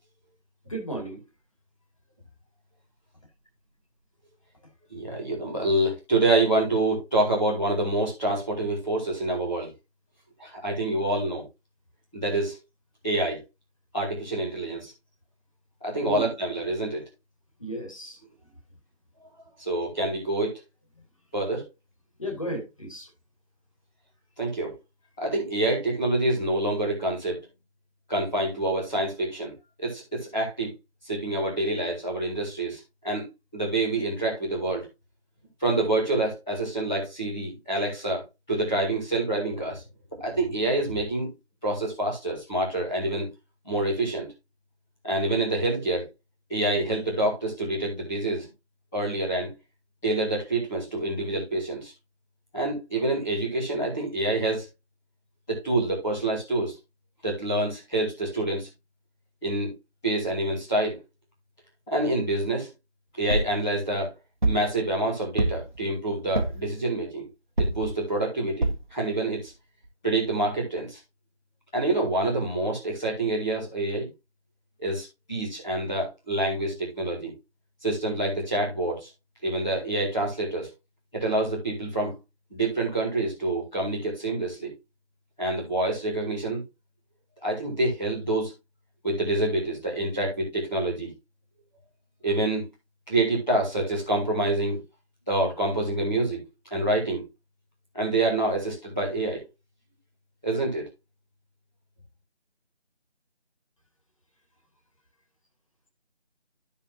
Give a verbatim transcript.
Good morning. Yeah, you know, well, today I want to talk about one of the most transformative forces in our world. I think you all know that is A I, artificial intelligence. I think all are familiar, isn't it? Yes. So, can we go it further? Yeah, go ahead, please. Thank you. I think A I technology is no longer a concept confined to our science fiction. It's it's active, shaping our daily lives, our industries, and the way we interact with the world. From the virtual as- assistant like Siri, Alexa, to the driving self-driving cars, I think A I is making process faster, smarter, and even more efficient. And even in the healthcare, A I help the doctors to detect the disease earlier and tailor the treatments to individual patients. And even in education, I think A I has the tool, the personalized tools that learns helps the students in pace and even style. And in business, A I analyzes the massive amounts of data to improve the decision making. It boosts the productivity and even it's predict the market trends. And you know, one of the most exciting areas of A I is speech and the language technology. Systems like the chatbots, even the A I translators. It allows the people from different countries to communicate seamlessly. And the voice recognition, I think they help those with the disabilities to interact with technology. Even creative tasks such as compromising the, or composing the music and writing, and they are now assisted by A I, isn't it?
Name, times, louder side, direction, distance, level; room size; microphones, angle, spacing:
voice 1, 0.7-1.2 16.0-16.3 17.6-18.2 22.2-23.1, right 1 dB, 30° left, 2.8 m, -33 dB
voice 2, 4.9-9.7 10.4-11.4 12.1-12.6 13.0-13.4 13.9-14.9 15.8-17.0 19.6-20.6 21.3-21.6 24.4-24.7 25.2-27.4 28.1-29.5 29.8-30.7 31.0-33.3 33.5-34.9 35.6-38.2 38.5-39.8 40.2-41.3 41.6-43.3 43.6-44.3 45.0-46.0 46.5-48.5 48.9-49.5 50.0-51.9 52.5-54.7 55.5-56.7 57.2-58.7 59.4-59.7 60.0-61.0 61.9-62.7 63.2-64.1 64.4-67.3 67.6-69.5 70.0-71.0 71.7-74.1 74.8-77.3 77.8-79.1 79.4-80.7 81.1-82.1 82.5-84.7 85.4-86.6 87.4-88.5 89.0-91.1 92.2-92.6 93.1-94.8 95.3-96.4 96.7-97.2 97.9-99.4 100.4-100.9, right 2 dB, 5° left, 1.8 m, -27 dB
sound 1, 63.3-63.6 64.4-64.7 65.4-65.8 66.4-66.7 67.6-67.9 68.6-68.9 69.5-69.6 69.8-69.9, right 2 dB, 45° right, 1.7 m, -25 dB
14.0 x 5.6 x 2.8 m
figure-of-eight pair, 170°, 34 cm